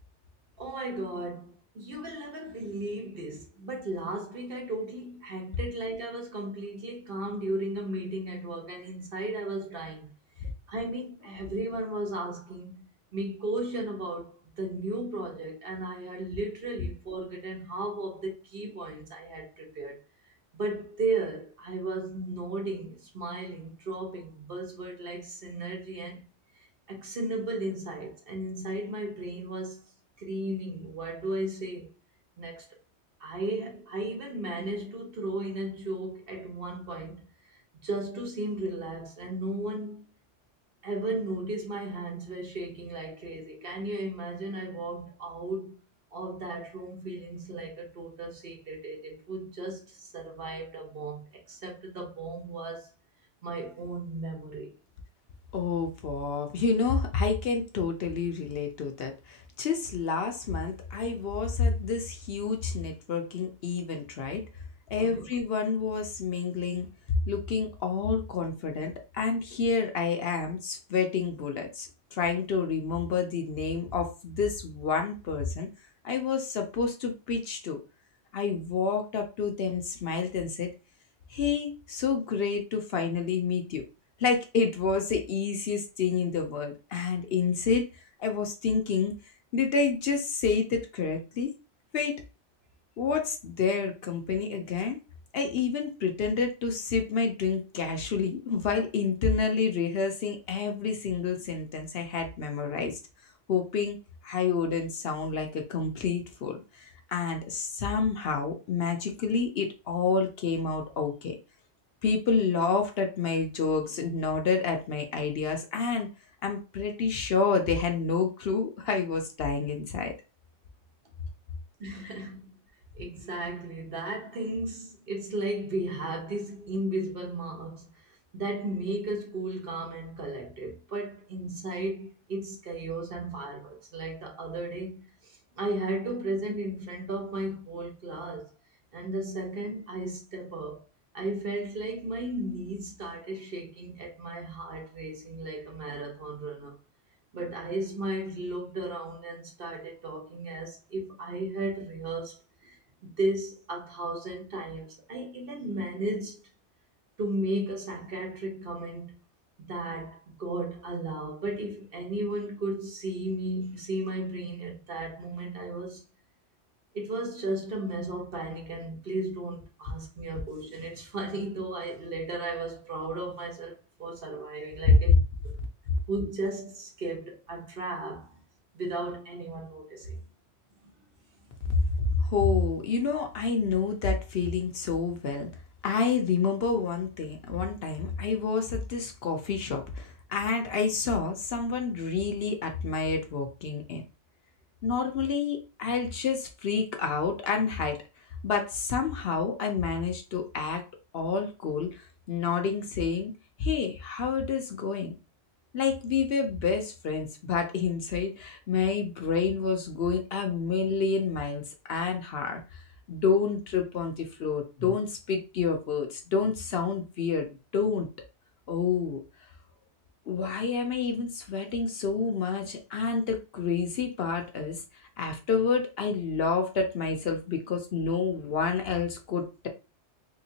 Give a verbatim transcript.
Oh my god, you will never believe this. But last week I totally acted like I was completely calm during a meeting at work, and inside I was dying. I mean, everyone was asking me question about the new project, and I had literally forgotten half of the key points I had prepared. But there I was nodding, smiling, dropping buzzword like synergy and actionable insights, and inside my brain was screaming, what do I say next? I i even managed to throw in a joke at one point just to seem relaxed, and no one ever noticed my hands were shaking like crazy. Can you imagine? I walked out of that room feeling like a total secret agent who just survived a bomb, except the bomb was my own memory. Oh wow, you know, I can totally relate to that. Just last month, I was at this huge networking event, right? Okay. Everyone was mingling, looking all confident, and here I am sweating bullets, trying to remember the name of this one person I was supposed to pitch to. I walked up to them, smiled, and said, "Hey, so great to finally meet you." Like it was the easiest thing in the world. And instead, I was thinking, did I just say that correctly? Wait, what's their company again? I even pretended to sip my drink casually while internally rehearsing every single sentence I had memorized, hoping I wouldn't sound like a complete fool. And somehow, magically, it all came out okay. People laughed at my jokes, nodded at my ideas, and I'm pretty sure they had no clue I was dying inside. Exactly. That things, it's like we have these invisible marks that make us cool, calm, and collected. But inside, it's chaos and fireworks. Like the other day, I had to present in front of my whole class, and the second I step up, I felt like my knees started shaking and my heart racing like a marathon runner. But I smiled, looked around, and started talking as if I had rehearsed this a thousand times. I even managed to make a psychiatric comment that God Allah. But if anyone could see me, see my brain at that moment, I was. It was just a mess of panic, and please don't ask me a question. It's funny though. I later I was proud of myself for surviving like a who just escaped a trap without anyone noticing. Oh, you know, I know that feeling so well. I remember one thing, one time I was at this coffee shop and I saw someone really admired walking in. Normally, I'll just freak out and hide, but somehow I managed to act all cool, nodding, saying, "Hey, how it is going?" Like we were best friends, but inside my brain was going a million miles an hour. Don't trip on the floor, don't spit your words, don't sound weird, don't. Oh, why am I even sweating so much? And the crazy part is, afterward, I laughed at myself because no one else could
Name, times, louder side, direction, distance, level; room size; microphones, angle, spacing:
voice 1, 0.6-1.5 1.7-10.1 10.7-12.8 13.1-20.0 20.5-26.2 26.9-29.8 30.2-31.9 32.4-32.7 33.2-37.2 37.8-40.0 40.8-45.8 46.1-52.9 53.4-54.7 65.0-65.2 121.8-122.5 122.9-127.9 128.3-138.5 138.9-140.8 141.1-146.8 147.3-156.4 157.2-159.2 159.6-166.0 166.9-175.1 175.4-175.5 176.1-178.4 178.7-180.2 180.8-180.9, right 2 dB, 55° right, 1.1 m, -35 dB
voice 2, 55.5-64.4 64.9-66.9 67.3-75.7 76.0-77.8 78.3-80.7 81.3-83.8 84.2-87.8 88.2-89.1 89.5-91.5 91.9-92.2 93.0-95.0 95.3-103.0 103.5-104.0 104.2-111.4 112.0-116.1 116.4-120.1 122.0-122.1 174.9-175.0 181.7-181.8 182.1-185.5 185.8-194.0 194.8-198.0 198.4-200.8 201.1-203.3 203.6-205.1 205.7-212.8 213.1-218.1 218.7-219.2 220.3-224.8 225.2-229.7, left 5 dB, 60° left, 0.8 m, -29 dB
3.4 x 2.9 x 2.7 m
omnidirectional pair, 1.2 m